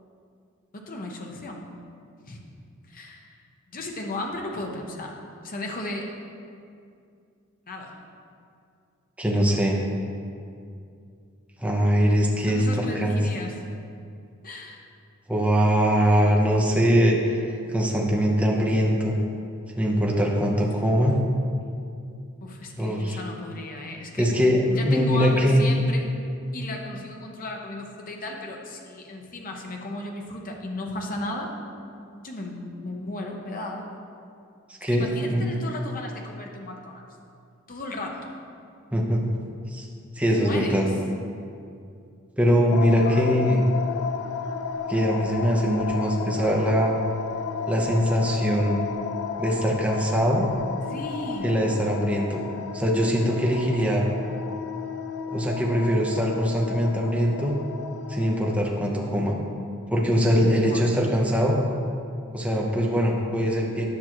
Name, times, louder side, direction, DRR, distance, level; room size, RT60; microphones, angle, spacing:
voice 1, 0.7-1.6 2.3-2.4 2.9-3.3 3.7-5.2 5.4-6.1 7.7-8.0 12.4-13.6 14.4-14.8 22.4-24.3 24.7-26.1 26.5-31.5 32.2-34.0 34.9-37.0 37.7-38.3 40.3-40.9 43.0-43.4 50.9-51.5 60.7-60.9, left 2 dB, 40° left, 1 dB, 0.8 m, -35 dB
voice 2, 9.2-9.8 11.6-12.6 12.9-13.2 15.3-17.4 17.7-19.2 19.8-21.2 22.8-23.2 24.2-25.6 34.8-35.4 38.9-39.3 39.7-39.9 40.2-40.8 42.4-43.6 44.9-47.0 47.7-48.8 49.4-50.5 51.4-52.4 52.7-54.0 55.3-57.6 58.1-59.4 59.9-61.6 62.3-63.8, equal, 5° right, -2 dB, 0.8 m, -22 dB
sound 1, 42.7-58.6, left 6 dB, 80° left, 0.4 m, -33 dB
9.9 x 6.2 x 3.0 m, 2.4 s
head